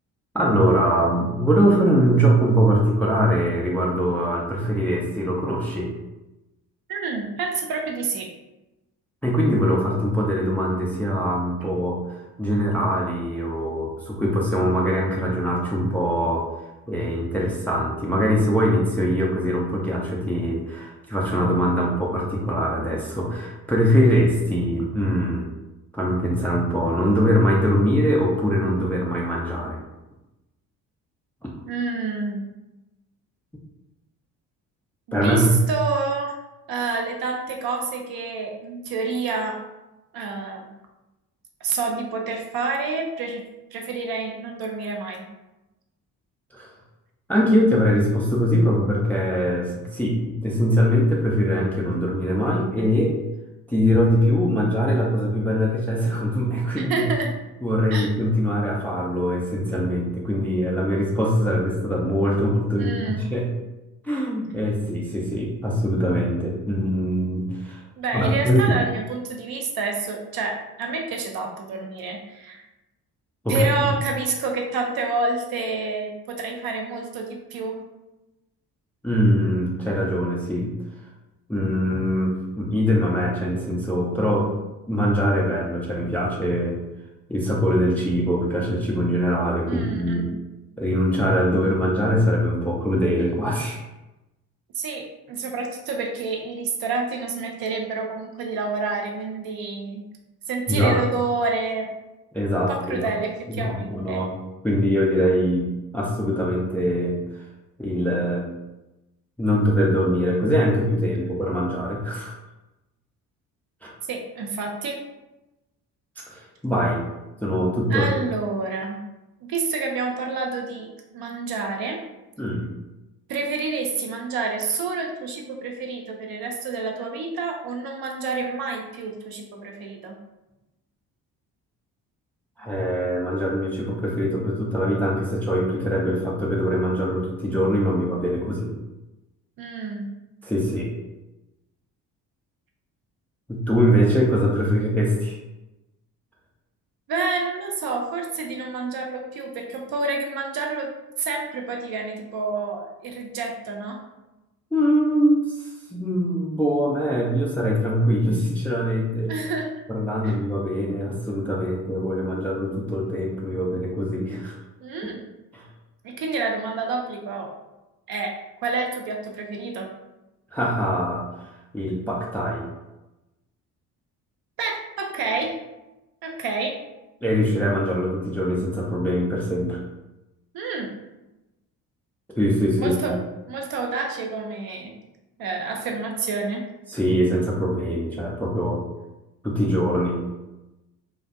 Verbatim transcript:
Allora, volevo fare un gioco un po' particolare riguardo al preferiresti, lo conosci? Mm, penso proprio di sì. E quindi volevo farti un po' delle domande sia un po' generali o su cui possiamo magari anche ragionarci un po' eh, interessanti. Magari se vuoi inizio io così rompo il ghiaccio e ti, ti faccio una domanda un po' particolare adesso. Preferiresti, mm, fammi pensare un po', non dover mai dormire oppure non dover mai mangiare? Mm, Per me? visto eh, le tante cose che in teoria eh, so di poter fare, pre- preferirei non dormire mai. Anch'io ti avrei risposto così proprio perché s- sì, essenzialmente preferirei anche io non dormire mai e ti dirò di più, mangiare è la cosa più bella che c'è secondo me, quindi vorrei continuare a farlo essenzialmente, quindi eh, la mia risposta sarebbe stata molto molto Mm, vivace. Eh sì, sì, sì, assolutamente. Mm, beh, in ora, realtà dal mio punto di vista, è so- cioè, a me piace tanto dormire, ok. però capisco che tante volte potrei fare molto di più. Mm, c'hai ragione, sì. Mm, idem a me, cioè, nel senso, però mangiare è bello, cioè mi piace il sapore del cibo, mi piace il cibo in generale, Mm, mm. quindi rinunciare al dover mangiare sarebbe un po' crudele quasi. Sì, soprattutto perché i ristoranti non smetterebbero comunque di lavorare, quindi sentire Esatto, l'odore, un po' esatto, crudele no, no, no, effettivamente. no. Quindi io direi assolutamente il eh, non dover dormire, così hai anche più tempo per mangiare. Sì, infatti. Vai, sono tutto orecchio. Allora, visto che abbiamo parlato di mangiare, Mm. preferiresti mangiare solo il tuo cibo preferito per il resto della tua vita o non mangiare mai più il tuo cibo preferito? Eh, mangiare il mio cibo preferito per tutta la vita, anche se ciò implicherebbe il fatto che dovrei mangiarlo tutti i giorni, ma mi va bene così. Mm. Sì, sì. Tu invece cosa preferiresti? Beh, non lo so, forse di non mangiarlo più perché ho paura che mangiarlo sempre poi ti viene tipo il rigetto, no? Mm, s- mm, boh, a me, io sarei tranquillo, sinceramente. Parlando mi va bene, assolutamente. Voglio mangiarlo tutto il tempo, mi va bene così. Mm. E quindi la domanda d'obbligo è: qual è il tuo piatto preferito? Ah, ah, il Pad Thai. Beh, ok, ok. E riuscirei a mangiarlo tutti i giorni senza problemi per sempre. Mm. Sì, sì, sì, Molto, sì. molto audace come eh, affermazione. Sì, senza problemi, cioè proprio tutti i giorni.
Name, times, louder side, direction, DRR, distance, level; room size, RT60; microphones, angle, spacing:
voice 1, 0.3-5.9 9.2-16.4 16.9-25.5 25.9-29.8 35.1-35.6 46.5-46.7 47.3-53.1 53.7-57.1 57.6-63.5 64.0-67.8 68.1-68.7 73.4-73.9 79.0-80.7 81.5-84.5 84.9-86.8 87.3-90.3 90.8-93.8 100.7-101.0 102.3-103.1 103.5-104.3 104.6-107.5 107.8-108.5 109.4-112.3 113.8-113.9 116.2-117.0 117.4-118.1 122.4-122.7 132.6-138.7 140.4-140.9 143.5-145.4 154.7-159.3 159.9-164.6 165.5-165.7 170.5-172.7 177.2-179.8 182.4-183.2 186.9-188.8 189.4-190.2, equal, 5° left, -3 dB, 0.4 m, -22 dB
voice 2, 6.9-8.3 11.6-11.7 31.7-32.4 35.1-36.4 36.7-39.6 40.1-40.7 41.6-43.4 43.7-45.3 56.8-57.3 57.9-58.1 62.8-63.2 68.0-72.6 73.5-77.8 89.7-90.3 94.8-100.0 100.5-101.9 102.7-104.2 111.1-111.2 114.1-115.0 117.9-119.0 119.4-122.0 123.3-130.2 139.6-140.1 147.1-150.9 151.2-154.0 159.3-159.7 160.2-160.4 164.8-165.2 166.0-167.5 168.1-168.3 168.6-169.9 174.6-175.5 176.2-176.8 180.5-180.9 182.8-183.2 183.5-184.9 185.4-186.6, right 4 dB, 50° right, 2 dB, 0.6 m, -28 dB
2.5 x 2.1 x 2.4 m, 0.99 s
hypercardioid pair, 45°, 46 cm